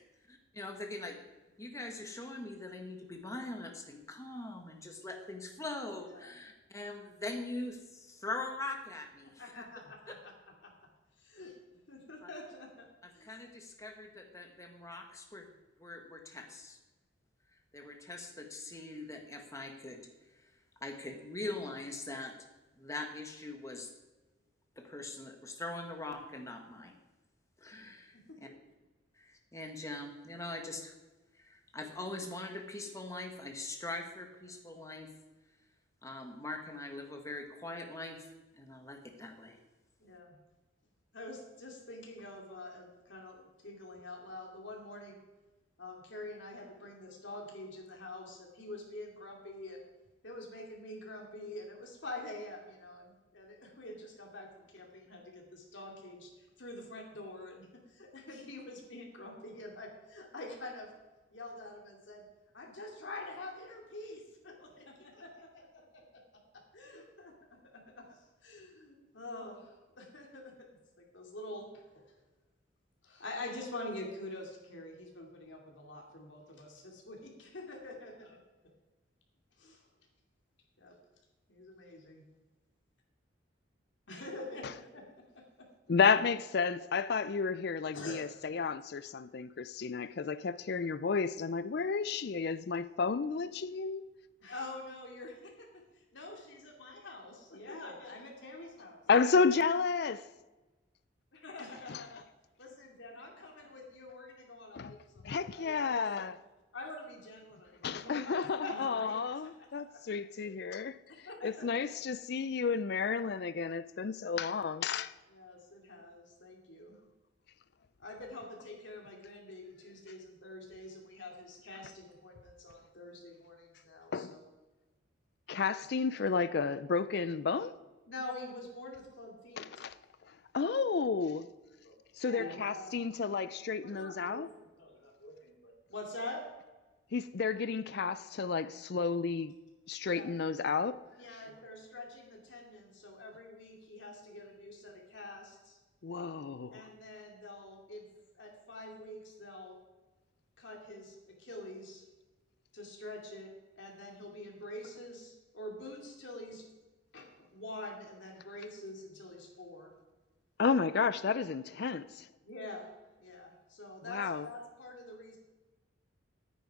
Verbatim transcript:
You know, I'm thinking like, you guys are showing me that I need to be balanced and calm and just let things flow, and then you throw a rock at me. But I've kind of discovered that, that them rocks were, were, were tests. They were tests that see that if I could, I could realize that that issue was the person that was throwing the rock and not mine. And, and um, you know, I just, I've always wanted a peaceful life. I strive for a peaceful life. Um, Mark and I live a very quiet life, and I like it that way. Yeah. I was just thinking of, uh, kind of giggling out loud, the one morning, um, Carrie and I had to bring this dog cage in the house, and he was being grumpy, and it was making me grumpy, and it was five A M, you know, and, and it, we had just got back from camping and had to get this dog cage through the front door, and, and he was being grumpy, and I, I kind of yelled at him and said, "I'm just trying to have inner peace." Oh, it's like those little... I, I just want to give kudos to Carrie. He's been putting up with a lot from both of us this week. Yeah, he's amazing. That makes sense. I thought you were here like via seance or something, Christina, because I kept hearing your voice. And I'm like, where is she? Is my phone glitching? Oh, no, you're... No, she's at my house. Yeah, I'm at Tammy's house. I'm so jealous. Listen, Ben, I'm coming with you. We're going to go on a hike sometime. Heck yeah. I want to be Jen when I go. Aw, that's sweet to hear. It's nice to see you in Maryland again. It's been so long. Yes, it has. Thank you. I've been helping take care of my grandbaby Tuesdays and Thursdays, and we have his casting appointments on Thursday mornings now. So. Casting for like a broken bone? No, he was born with club feet. Oh, so they're and, casting uh, to like straighten those out? What's that? He's they're getting cast to like slowly straighten those out? Yeah, and they're stretching the tendons, so every week he has to get a new set of casts. Whoa. And then they'll, if at five weeks, they'll cut his Achilles to stretch it, and then he'll be in braces or boots till he's one, and then braces until he's four. Oh my gosh, that is intense. Yeah, yeah. So that's, wow. that's part of the reason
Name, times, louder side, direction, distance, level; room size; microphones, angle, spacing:
voice 1, 0.3-1.2 1.6-9.6 12.2-12.3 13.0-15.5 15.8-16.8 17.7-20.1 20.4-20.5 20.8-22.3 22.7-23.9 24.8-26.9 27.6-28.2 29.2-30.9 31.3-35.1 36.0-38.3 38.5-39.6, left 2 dB, 15° left, 1.4 m, -42 dB
voice 2, 9.4-10.2 10.5-10.7 11.2-11.6 11.9-13.3 28.1-28.4 40.0-40.4 41.1-45.2 45.8-49.8 50.2-56.3 56.6-60.9 61.3-62.3 62.5-66.2 66.7-70.7 71.0-71.7 71.9-72.0 73.0-78.4 79.6-79.8 80.8-80.9 81.5-82.1 84.1-85.7 87.9-88.2 94.4-95.8 96.1-99.3 101.3-102.3 102.6-106.3 106.7-108.4 108.6-110.0 110.3-110.5 111.1-111.9 115.3-117.0 118.0-124.4 128.1-129.7 130.6-130.7 131.8-132.0 132.2-133.0 133.8-136.4 140.0-140.3 141.2-145.8 146.7-148.1 148.3-149.8 150.6-152.0 152.7-153.5 153.8-156.6 157.1-159.9 162.4-162.9 163.2-165.4, left 2 dB, 70° left, 2.7 m, -46 dB
voice 3, 85.9-94.1 99.1-100.2 101.9-102.0 104.7-104.9 105.2-106.4 107.8-111.0 111.4-115.1 124.1-124.4 125.5-127.7 129.6-129.9 130.5-131.5 132.2-134.5 137.1-139.5 139.9-141.0 146.0-146.8 160.6-162.3 164.1-164.5, left 5 dB, 55° left, 0.4 m, -32 dB
13.0 x 9.4 x 4.9 m
head